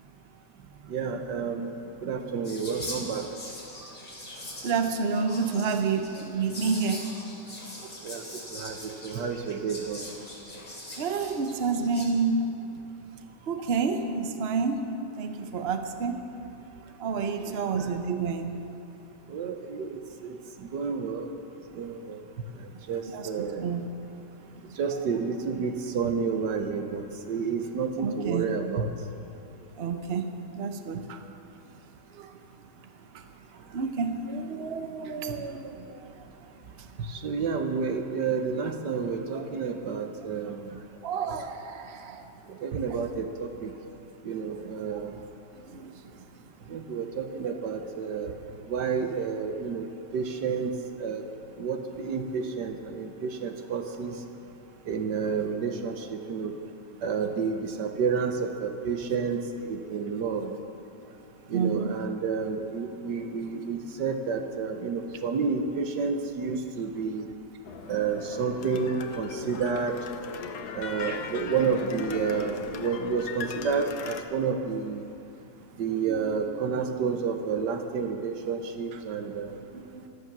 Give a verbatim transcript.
Yeah, um, good afternoon. You're welcome back. Good afternoon. Good to have you with me here. Yeah, good to have you too. How is your day going? Yeah, it has been okay. It's fine. Thank you for asking. How are you too? How was your day going? Well, it's it's going well. It's going well. And just That's good to uh, know. it's just a little bit sunny over here, but it's it's nothing to worry Okay. about. Okay. That's good. Okay. So yeah, we were, uh, the last time we were talking about um, talking about a topic. You know, uh, I think we were talking about uh, why uh, you know patience, uh, what being patient and impatience causes in a relationship. You know, uh, the disappearance of uh, patience in, in love. You know, and um, we, we, we said that uh, you know for me patience used to be uh, something considered uh, one of the uh, was was considered as one of the the uh, cornerstones of uh, lasting relationships and uh,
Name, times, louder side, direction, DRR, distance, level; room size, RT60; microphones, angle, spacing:
voice 1, 0.8-1.7 2.0-3.3 3.7-3.9 8.0-10.1 17.2-18.0 19.3-22.2 22.5-23.7 24.6-28.9 33.5-33.8 35.0-35.4 37.0-40.8 41.3-41.4 42.5-43.8 44.2-45.2 46.6-51.3 51.6-54.2 54.8-56.5 57.0-60.5 61.5-67.3 67.9-70.1 70.7-75.0 75.8-79.6, right 5 dB, 80° right, 6 dB, 1.6 m, -30 dB
Whispering, 2.4-12.1, left 1 dB, 25° left, 2.9 m, -42 dB
voice 2, 4.6-7.0 11.0-12.5 13.5-14.8 15.2-16.2 17.0-18.6 23.1-23.9 28.0-28.4 29.8-30.3 30.6-31.2 32.2-32.3 33.7-36.1 39.3-39.4 41.0-42.2 45.7-45.9 61.5-61.9 68.1-68.2 71.1-71.2 76.1-76.4 79.7-80.1, right 5 dB, 45° right, 6 dB, 1.0 m, -29 dB
sound 1, 67.7-74.2, left 6 dB, 70° left, 1.3 m, -38 dB
15.0 x 13.0 x 6.1 m, 2.9 s
omnidirectional pair, 1.8 m